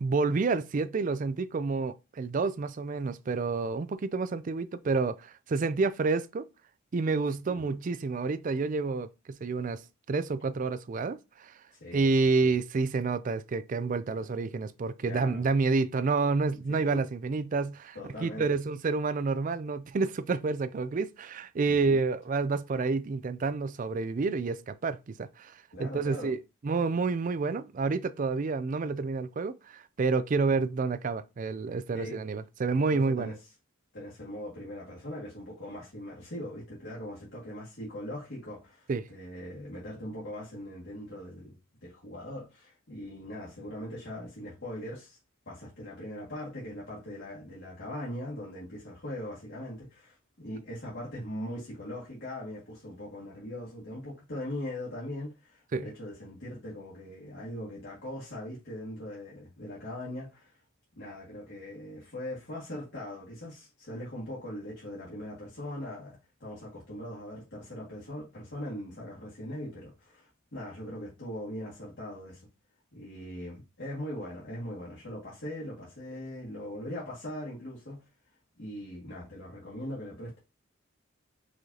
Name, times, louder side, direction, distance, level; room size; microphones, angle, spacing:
voice 1, 0.0-6.5 6.9-9.8 10.1-11.5 11.9-18.0 18.2-25.5 25.8-33.3 38.9-39.1 55.7-55.9, right 4 dB, 40° right, 0.3 m, -29 dB
voice 2, 11.8-12.5 14.1-14.2 15.0-15.4 16.7-17.0 17.9-18.5 21.6-22.0 25.7-26.3 31.9-32.2 32.7-33.4 33.9-45.2 45.5-60.6 61.0-72.4 72.9-78.0 78.6-80.4, left 1 dB, 55° left, 1.9 m, -40 dB
4.9 x 3.8 x 2.8 m
head